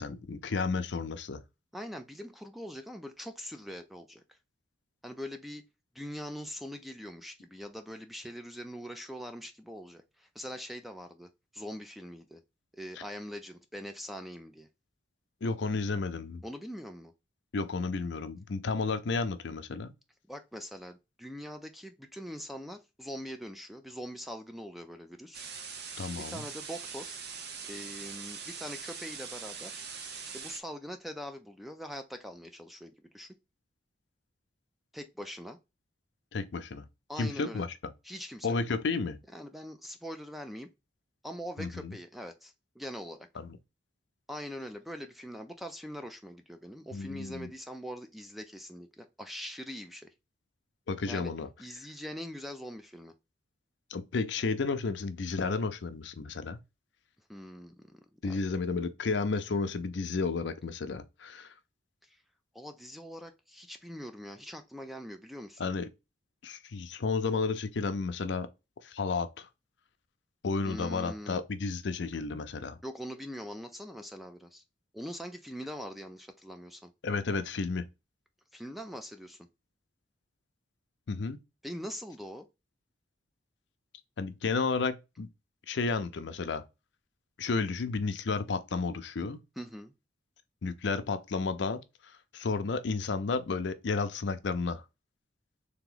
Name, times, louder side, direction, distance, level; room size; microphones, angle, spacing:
voice 1, 0.0-1.4 15.4-16.4 17.5-19.9 26.0-26.5 36.3-36.8 37.2-37.9 38.4-39.2 41.6-41.9 43.4-43.6 46.9-47.5 50.9-51.5 53.9-56.6 58.2-61.5 65.6-65.9 66.4-68.5 68.8-69.5 70.4-72.8 77.0-77.8 81.1-81.4 84.2-85.3 85.7-86.6 87.4-89.4 90.6-94.8, left 4 dB, 65° left, 0.5 m, -32 dB
voice 2, 1.7-4.4 5.0-5.7 5.9-12.4 12.7-14.7 16.4-17.1 20.3-25.5 26.2-27.2 27.7-29.8 30.3-33.3 34.9-35.6 37.1-37.6 38.0-38.6 39.3-40.7 41.2-43.3 44.3-50.1 51.1-51.3 51.6-53.1 57.3-58.4 62.0-62.2 62.5-65.6 70.6-71.4 72.8-74.6 74.9-76.9 78.5-79.4 81.6-82.5 89.6-89.9, equal, ahead, 0.3 m, -43 dB
sound 1, 25.3-30.6, right 6 dB, 55° right, 0.6 m, -42 dB
3.5 x 2.9 x 3.9 m
head